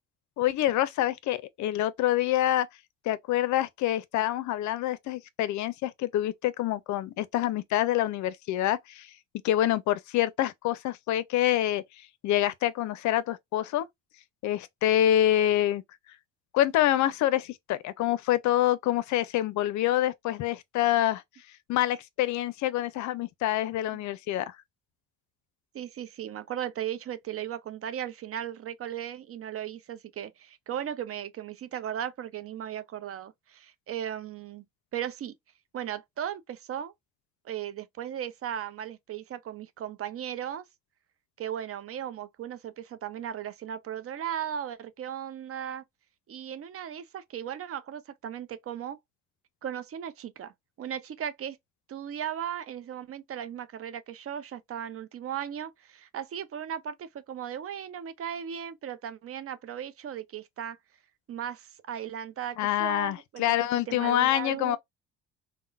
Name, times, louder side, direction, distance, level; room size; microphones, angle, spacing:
voice 1, 0.4-2.7 3.1-9.1 9.4-11.8 12.2-13.9 14.4-15.8 16.5-21.2 21.7-24.5 62.6-64.8, left 13 dB, 55° left, 0.5 m, -26 dB
voice 2, 25.7-34.6 34.9-35.3 35.7-36.9 37.4-40.6 41.4-45.8 46.3-49.0 49.6-50.5 50.8-51.6 51.9-60.8 61.3-64.8, right 9 dB, 40° right, 0.6 m, -36 dB
3.6 x 2.1 x 2.3 m
hypercardioid pair, 60°, 35 cm